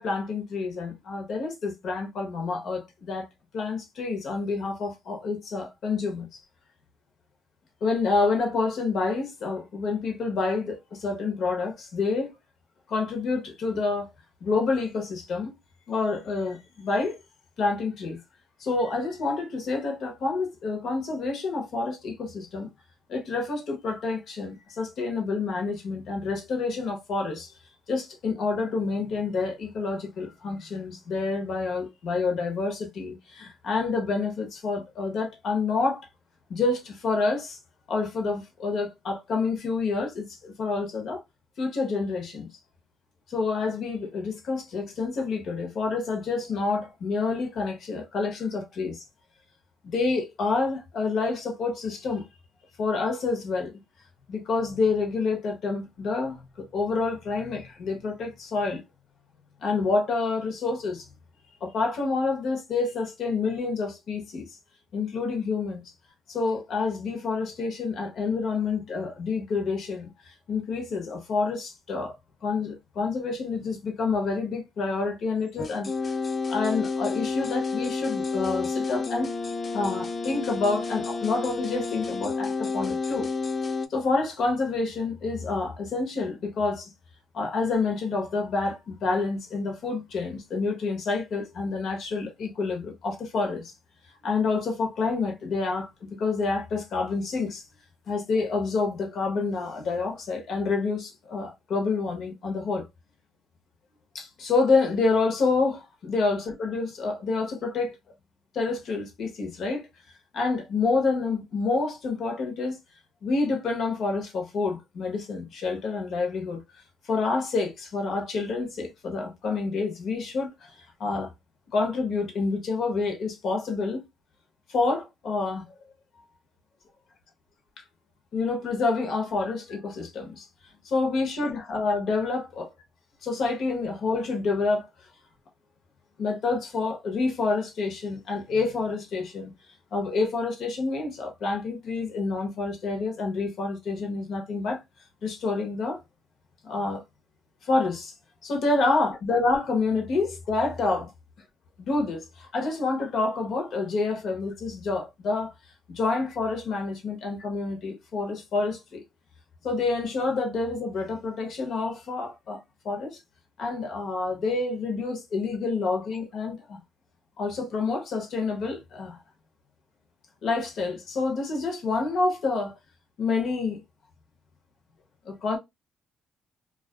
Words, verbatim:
planting trees, and uh, there is this brand called Mama Earth that plants trees on behalf of uh, its uh, consumers. When uh, when a person buys, uh, when people buy the certain products, they contribute to the global ecosystem, or uh, by planting trees. So I just wanted to say that uh, con- uh, conservation of forest ecosystem, it refers to protection, sustainable management, and restoration of forests, just in order to maintain their ecological functions, their bio- biodiversity, and the benefits for uh, that are not just for us or for the for the upcoming few years. It's for also the future generations. So, as we discussed extensively today, forests are just not merely connection, collections of trees. They are a life support system for us as well, because they regulate the, temp- the overall climate, they protect soil and water resources. Apart from all of this, they sustain millions of species, including humans. So, as deforestation and environment uh, degradation increases, a forest uh, cons- conservation it has become a very big priority, and it is an, an uh, issue that we should uh, sit up and uh, think about, and not only just think about, act upon it too. So, forest conservation is uh, essential because, uh, as I mentioned, of the ba- balance in the food chains, the nutrient cycles, and the natural equilibrium of the forest. And also for climate, they act because they act as carbon sinks, as they absorb the carbon uh, dioxide and reduce uh, global warming on the whole. So they they are also they also produce uh, they also protect terrestrial species, right? And more than the most important is, we depend on forests for food, medicine, shelter, and livelihood. For our sakes, for our children's sake, for the upcoming days, we should uh, contribute in whichever way is possible for uh, you know preserving our forest ecosystems. So we should uh, develop uh, society in the whole should develop methods for reforestation and afforestation. Uh, afforestation means uh, planting trees in non-forest areas, and reforestation is nothing but restoring the uh, forests. So there are there are communities that uh, do this. I just want to talk about uh, J F M, which is jo- the Joint Forest Management and Community Forest Forestry. So they ensure that there is a better protection of uh, uh, forest, and uh, they reduce illegal logging, and uh, also promote sustainable uh, lifestyles. So this is just one of the many uh, con-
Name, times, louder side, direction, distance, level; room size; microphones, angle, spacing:
voice 1, 0.0-3.3 3.5-6.4 7.8-12.3 12.9-14.1 14.4-15.5 15.9-17.2 17.6-18.2 18.6-22.7 23.1-27.5 27.9-36.1 36.5-37.6 37.9-41.2 41.6-42.5 43.3-49.0 49.8-52.3 52.8-53.8 54.3-58.8 59.6-61.0 61.6-64.5 64.9-65.8 66.3-72.2 72.4-76.1 76.5-79.3 79.7-83.3 83.9-86.9 87.3-93.7 94.2-95.9 96.2-97.6 98.1-102.9 104.1-108.0 108.5-109.8 110.3-112.8 113.2-121.3 121.7-124.0 124.7-125.7 127.8-127.9 128.3-130.5 130.8-132.7 133.2-134.9 136.2-139.5 139.9-144.8 145.2-146.0 146.6-147.0 147.6-148.1 148.4-151.1 151.8-155.5 155.9-159.0 159.6-163.2 163.6-166.8 167.4-169.2 170.4-172.7 173.2-173.8 175.2-175.6, left 3 dB, 70° left, 0.9 m, -28 dB
sound 1, 75.6-83.9, left 4 dB, 40° left, 0.3 m, -30 dB
2.4 x 2.3 x 2.3 m
cardioid pair, 90°, 0 cm